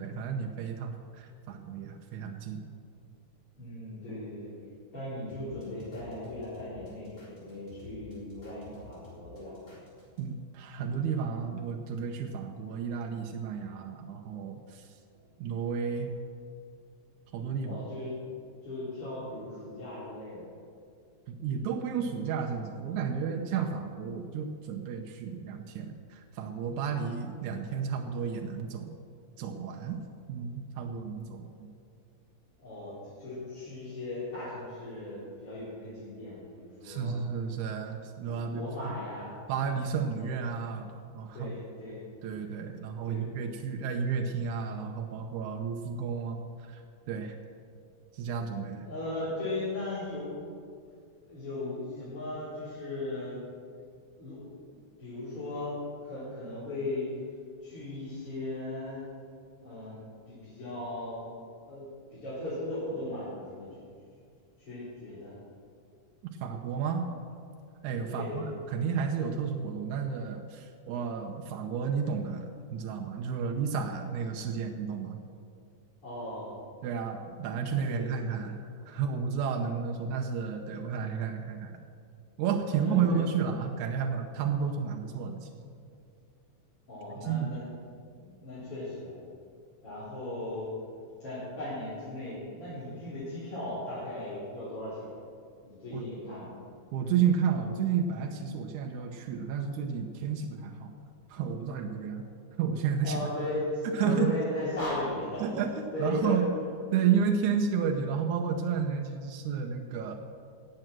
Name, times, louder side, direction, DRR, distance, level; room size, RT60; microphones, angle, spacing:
voice 1, 0.0-2.6 10.2-14.9 15.4-16.1 17.3-17.8 21.3-29.0 29.4-30.0 30.3-31.5 36.8-38.6 39.5-41.5 42.2-47.4 48.1-48.9 66.4-67.1 67.8-75.2 76.8-78.6 78.9-81.8 82.4-85.6 87.2-87.5 95.9-96.0 96.9-100.9 101.3-102.2 102.6-103.2 103.9-104.3 105.4-105.7 106.0-106.4 106.9-110.1, right 6 dB, 90° right, 3 dB, 2.2 m, -32 dB
voice 2, 3.6-4.5 4.9-9.5 15.1-15.2 17.6-18.1 18.6-20.4 32.6-37.1 38.2-39.3 41.3-42.0 42.7-43.2 48.8-50.4 51.3-53.4 54.2-54.5 55.0-55.8 56.0-57.2 57.6-59.0 59.6-61.3 61.7-64.1 64.6-65.3 68.1-68.5 76.0-76.6 77.8-78.1 80.7-81.4 82.7-83.2 86.9-87.6 88.1-89.1 89.8-90.7 91.2-95.2 95.6-96.5 103.0-106.4 107.5-107.6, left 1 dB, 45° left, -13 dB, 4.8 m, -37 dB
sound 1, 5.3-10.2, left 4 dB, 25° left, 4.1 m, -52 dB
18.5 x 7.9 x 6.1 m, 2.3 s
omnidirectional pair, 3.4 m